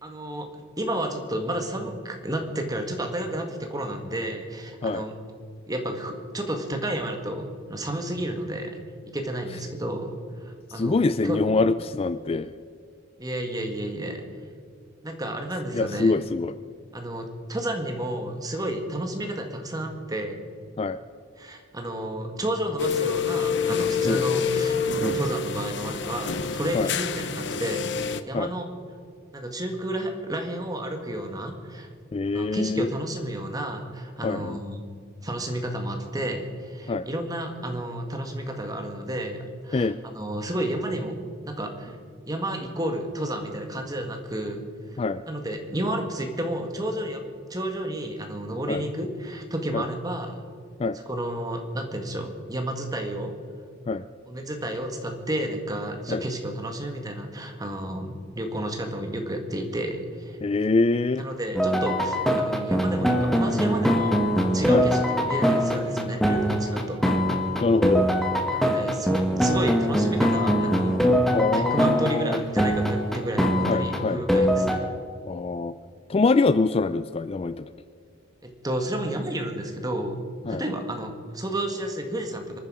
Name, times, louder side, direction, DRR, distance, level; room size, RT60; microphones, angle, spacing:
voice 1, 0.0-0.5 0.8-5.1 5.7-11.4 13.2-14.2 15.0-16.1 16.9-20.4 21.4-28.7 29.3-31.9 32.3-34.8 35.2-41.2 41.4-42.0 42.3-44.6 44.9-45.0 45.3-47.2 47.5-50.4 50.9-53.3 54.3-60.4 61.2-64.2 64.5-67.0 68.5-70.9 71.5-74.8 78.4-80.2 80.5-82.6, right 1 dB, 20° right, 4 dB, 1.7 m, -31 dB
voice 2, 10.7-12.5 15.7-16.5 20.8-21.0 24.0-24.2 25.0-25.2 26.7-26.9 28.3-28.5 32.1-32.9 34.2-34.6 36.9-37.1 39.7-40.0 45.0-45.2 48.7-48.8 49.7-49.8 50.8-51.0 53.9-54.0 56.1-56.2 60.4-61.2 64.7-64.8 67.6-68.1 71.3-72.4 73.7-74.2 75.3-75.7 76.1-77.6 80.5-80.6, left 3 dB, 30° left, 13 dB, 0.3 m, -24 dB
sound 1, 22.8-28.2, left 5 dB, 60° left, 0.8 m, -27 dB
sound 2, 61.5-74.8, equal, ahead, 1.4 m, -23 dB
26.0 x 9.7 x 4.9 m, 2.2 s
head